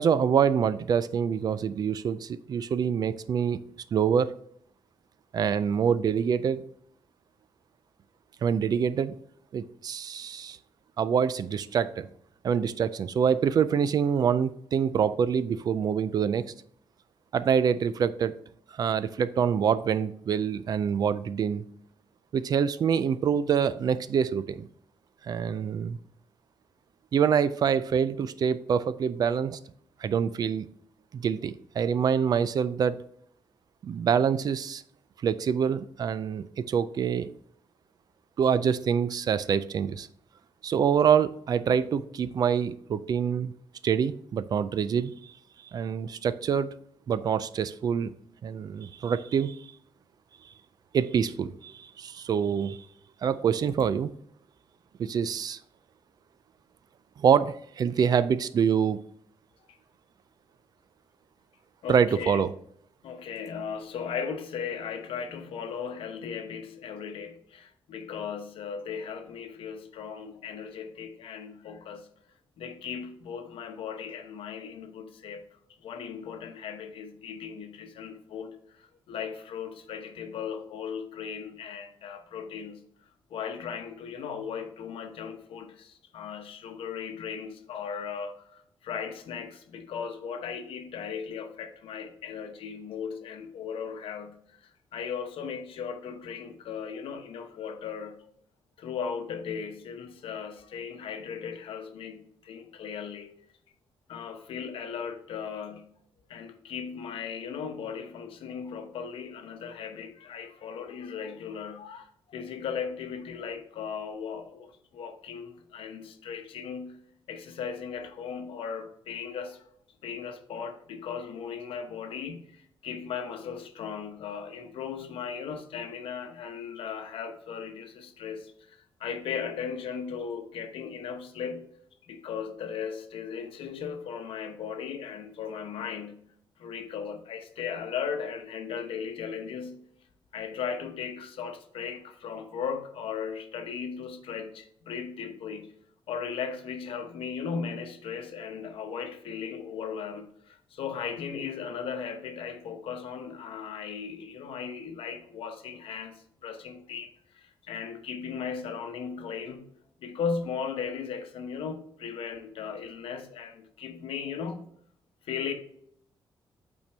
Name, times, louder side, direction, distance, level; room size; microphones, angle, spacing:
voice 1, 0.0-3.6 3.9-4.3 5.3-6.6 8.4-9.2 9.5-10.6 11.0-12.1 12.4-16.5 17.3-18.3 18.7-21.6 22.3-24.7 25.2-26.0 27.1-29.6 30.0-30.7 31.1-33.0 33.8-34.8 35.2-37.3 38.4-40.1 40.6-43.5 43.8-45.3 45.7-46.7 47.1-48.1 48.4-49.7 50.9-52.8 53.2-54.1 55.0-55.6 57.2-59.0 61.9-62.5, right 7 dB, 45° right, 0.3 m, -26 dB
voice 2, 61.8-62.5 63.0-72.1 72.6-75.4 75.8-82.8 83.3-98.2 98.8-103.4 104.1-105.8 106.3-117.0 117.3-119.6 120.0-131.7 132.0-136.1 136.6-139.8 140.3-145.7 146.1-157.1 157.3-159.7 160.0-164.7 165.2-165.5, left 6 dB, 85° left, 0.9 m, -37 dB
8.6 x 4.4 x 3.3 m
wide cardioid pair, 150°, 9 cm